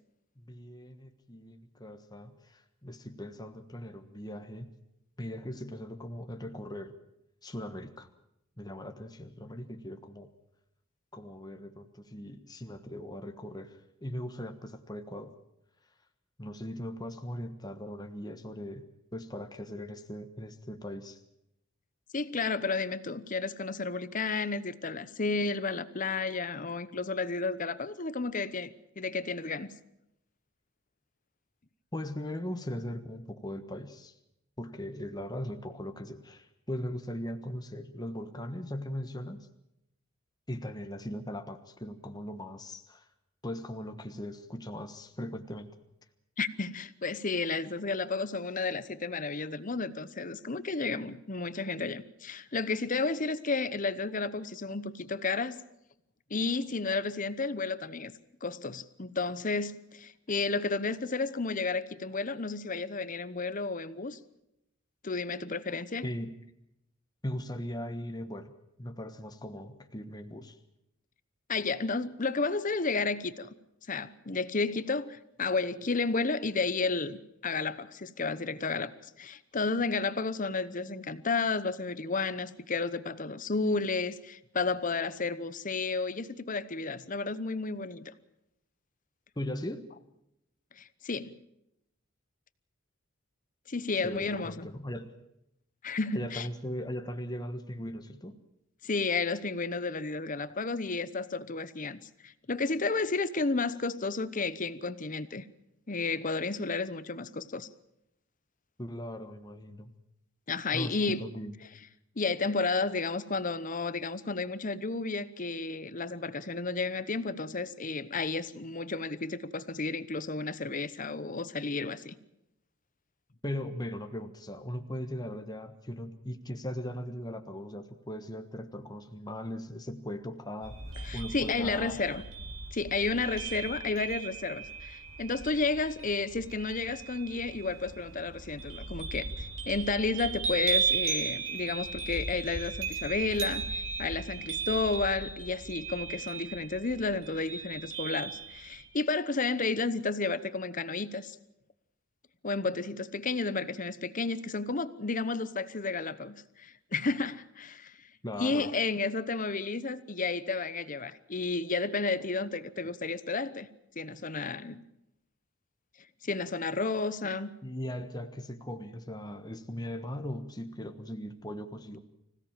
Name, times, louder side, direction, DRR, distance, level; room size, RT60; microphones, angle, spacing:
voice 1, 0.4-4.7 5.2-6.9 7.4-8.1 8.6-10.3 11.1-15.3 16.4-21.2 31.9-34.1 34.6-39.5 40.5-43.0 43.4-45.7 66.0-66.3 67.2-68.5 68.8-70.6 89.4-89.9 93.9-95.1 96.1-98.4 108.8-109.9 110.7-111.6 123.4-130.8 131.1-132.0 158.2-158.7 167.6-172.0, left 1 dB, 20° left, 6 dB, 1.4 m, -39 dB
voice 2, 22.1-29.7 46.4-55.6 56.3-58.1 58.4-64.2 65.0-66.1 71.5-73.5 73.9-88.1 90.8-91.3 93.7-94.7 95.8-96.5 98.8-105.4 105.9-107.7 110.5-111.3 112.2-122.1 131.0-132.2 132.7-143.7 144.0-151.4 152.4-158.1 158.4-163.7 164.0-164.8 166.2-167.5, left 3 dB, 40° left, 15 dB, 0.9 m, -32 dB
sound 1, 130.6-148.8, right 5 dB, 65° right, 4.9 m, -36 dB
25.5 x 17.0 x 7.4 m, 0.82 s
head